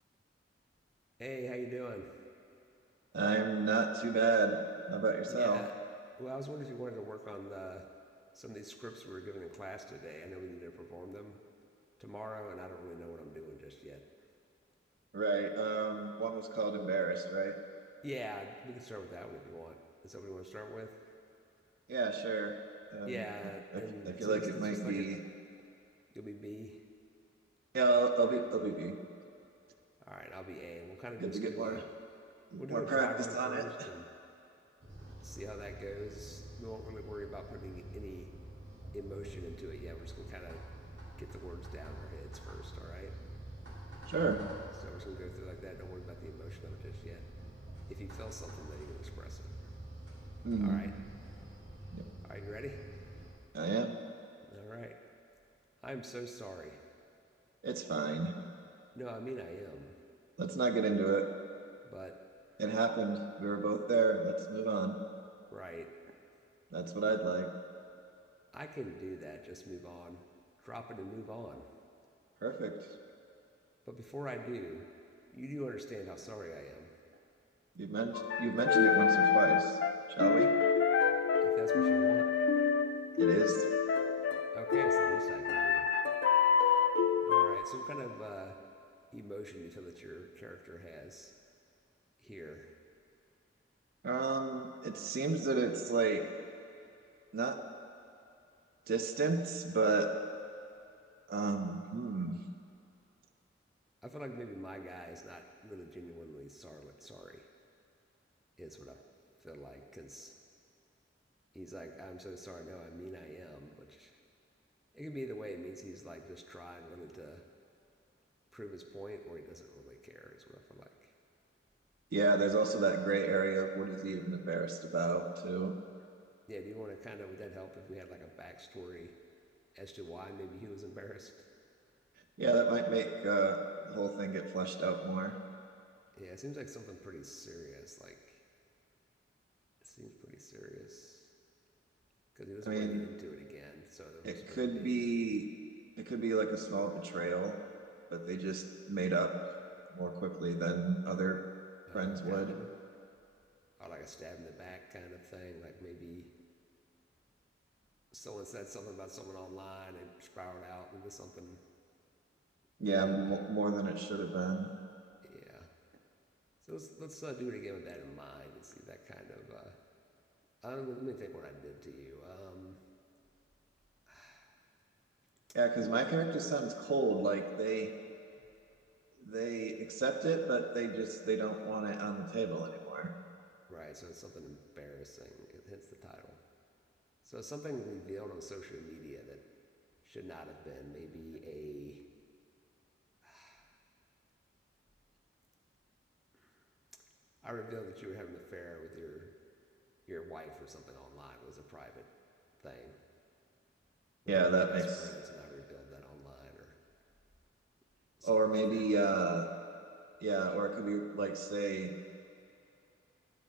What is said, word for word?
Hey, how you doing? I'm not too bad. How about yourself? Yeah. Well, I was wondering if you wanted to work on the, some of these scripts we were given in class today. I know we need to perform them tomorrow, and I don't really know what I'm doing just yet. Right. Um, one was called Embarrassed, right? Yeah, we can start with that one if you want. Is that what you want to start with? Yeah, sure. Um, Yeah, I, I and feel so like it's, it it's just might like a be. you'll be B. Yeah, I'll, I'll be. I'll be B. All right, I'll be A, and we'll kind of Good do to get some. more Uh, we'll do more a dry practice run on it. first and see how that goes. We won't really worry about putting any emotion into it yet. We're just gonna kind of get the words down in our heads first. All right. Sure. So we're just gonna go through like that. Don't worry about the emotion of it just yet. If you feel something, then you can express it. All right. Mm-hmm. Yep. Are you ready? I am. All right. I'm so sorry. It's fine. No, I mean I am. Let's not get into it. But It happened. We were both there. Let's move on. right, That's what I'd like. I can do that. Just move on. Drop it and move on. Perfect. But before I do, you do understand how sorry I am. You've, men- you've mentioned it once or twice. Shall we? If that's what you want. It is. Okay, so at least I can do. All right. So what kind of uh, emotion do you feel that your character has here? Um, it seems that it's like not distance, but um, I feel like maybe my guy is not really genuinely sorry. Sorry is what I feel like, because he's like, I'm so sorry. No, I mean I am, which it can be either way. It means he's like just trying really to prove his point, or he doesn't really care. Is what I feel like. yeah. There's also that gray area of what is he even embarrassed about too. Yeah. Do you want to kind of? Would that help if we had like a backstory as to why maybe he was embarrassed? Yeah, that might make uh, the whole thing get fleshed out more. Yeah, it seems like something pretty serious. Like it seems pretty serious because he I doesn't want to get mean, into it again. So there must it really could be. be it could be like a small betrayal, but they just made up more quickly than other Oh, friends okay. would. Or like a stab in the back kind of thing. Like maybe someone said something about someone online and spiraled out into something. Yeah, m- more than it should have been. Yeah. So let's let's uh, do it again with that in mind and see that kind of. Uh, um, let me think what I did to you. Um, Yeah, because my character sounds cold. Like they they accept it, but they just they don't want it on the table anymore. right. So it's something embarrassing. It hits the title. So it's something revealed on social media that should not have been. Maybe a. I revealed that you were having an affair with your your wife or something online. It was a private thing. We Yeah, were that best makes. friends, and I revealed that online or Or something like that. maybe, uh, yeah, or it could be like say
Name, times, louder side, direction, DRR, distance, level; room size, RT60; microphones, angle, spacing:
voice 1, 1.2-2.2 5.3-5.7 6.2-7.9 8.3-11.4 12.0-14.1 18.0-21.0 23.1-25.1 26.1-26.8 30.0-31.8 32.6-34.1 35.2-38.3 38.9-40.6 41.2-43.3 44.8-47.2 47.9-49.7 50.6-50.9 51.4-51.5 52.2-52.9 54.5-55.0 55.8-56.9 58.9-60.0 61.8-62.2 65.5-66.0 68.5-70.2 70.6-71.7 73.9-74.9 75.3-76.9 81.4-82.3 84.5-86.0 87.2-88.6 89.1-91.3 92.2-92.7 104.0-107.5 108.6-109.0 109.4-110.4 111.5-114.2 114.9-117.4 118.5-121.1 126.5-129.2 129.7-131.5 136.2-138.4 139.8-141.3 142.4-145.2 151.9-152.7 153.8-156.3 158.1-161.6 162.9-163.2 165.2-165.7 166.7-169.8 170.6-172.8 174.1-174.5 183.7-186.4 187.3-189.4 190.0-192.0 193.2-193.7 196.4-196.5 197.4-199.3 200.1-202.1 202.6-203.0 204.3-206.8 208.2-208.8, right 1 dB, ahead, 3 dB, 0.5 m, -47 dB
voice 2, 3.1-4.6 4.9-5.6 15.1-17.6 21.9-22.5 22.9-23.2 23.7-25.2 27.7-29.0 31.2-31.8 32.5-33.1 33.3-33.6 44.1-44.4 50.4-50.8 51.9-52.0 53.5-54.0 57.6-58.3 60.4-61.3 62.6-65.0 66.7-67.5 72.4-72.7 77.8-79.8 80.2-80.5 83.2-83.6 94.0-96.2 97.3-97.6 98.9-100.1 101.3-102.4 122.1-125.7 132.4-135.3 142.7-143.0 144.2-145.4 146.0-147.5 148.1-149.3 149.9-151.4 151.9-152.5 162.8-164.7 175.5-177.9 179.2-183.1 204.3-204.9 208.2-209.5 210.2-211.9, right 4 dB, 55° right, 7 dB, 0.4 m, -32 dB
sound 1, 34.8-53.3, right 1 dB, 80° right, 1.7 m, -48 dB
sound 2, 78.1-87.6, left 6 dB, 80° left, 0.3 m, -28 dB
10.0 x 7.5 x 3.7 m, 2.6 s
head